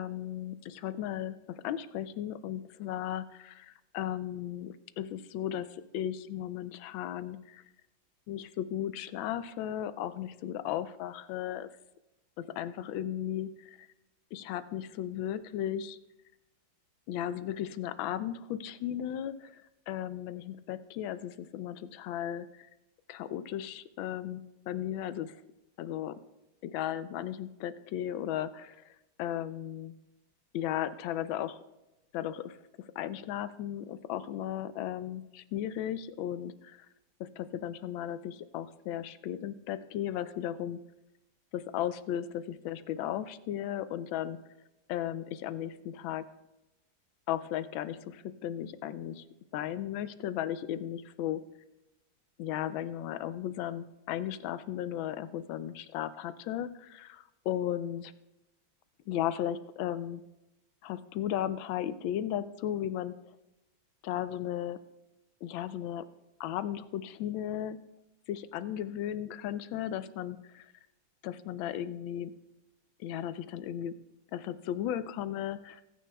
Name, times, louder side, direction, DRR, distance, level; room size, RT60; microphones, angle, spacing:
voice 1, 0.0-7.6 8.3-11.7 12.4-13.8 14.3-16.0 17.1-22.7 23.1-25.4 25.8-26.2 26.6-28.8 29.2-29.9 30.5-31.6 32.1-36.8 37.2-40.8 41.5-44.4 44.9-46.3 47.3-49.2 49.5-51.4 52.4-58.1 59.1-60.2 60.8-63.1 64.0-64.8 65.4-66.1 66.4-67.8 68.3-70.6 71.2-72.3 73.0-74.0 74.3-75.8, left 11 dB, 90° left, 14 dB, 1.3 m, -35 dB
21.0 x 9.3 x 2.2 m, 0.97 s
omnidirectional pair, 2.1 m